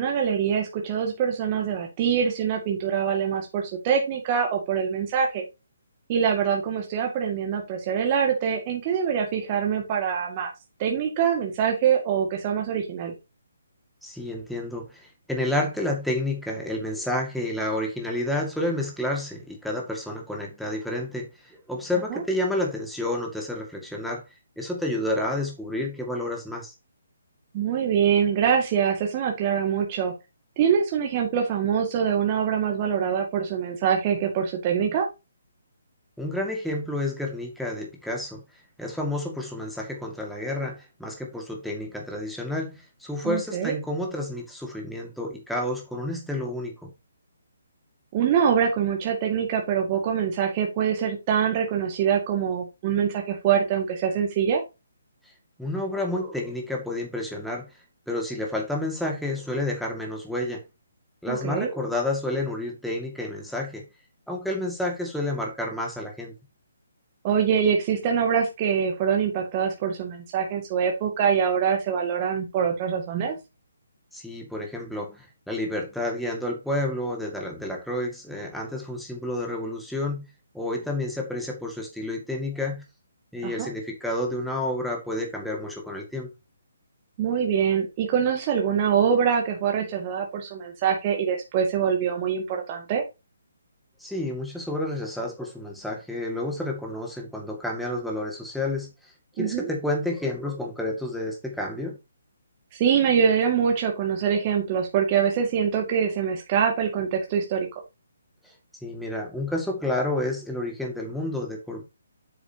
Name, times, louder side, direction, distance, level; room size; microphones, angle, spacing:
voice 1, 0.0-5.4 6.1-10.5 10.8-13.1 22.1-22.2 27.5-30.1 30.6-35.1 43.2-43.7 48.1-54.6 61.3-61.7 67.2-73.4 83.4-83.7 87.2-93.0 99.4-99.7 102.7-107.7, right 7 dB, 30° right, 2.0 m, -24 dB
voice 2, 14.0-24.2 24.6-26.7 36.2-38.4 38.8-46.9 55.6-57.7 58.1-60.6 61.2-63.9 64.3-66.3 74.1-80.3 80.5-82.8 83.3-86.3 94.0-102.0 108.4-108.5 108.8-111.8, left 1 dB, ahead, 2.0 m, -30 dB
8.8 x 7.1 x 2.9 m
hypercardioid pair, 145°, 0 cm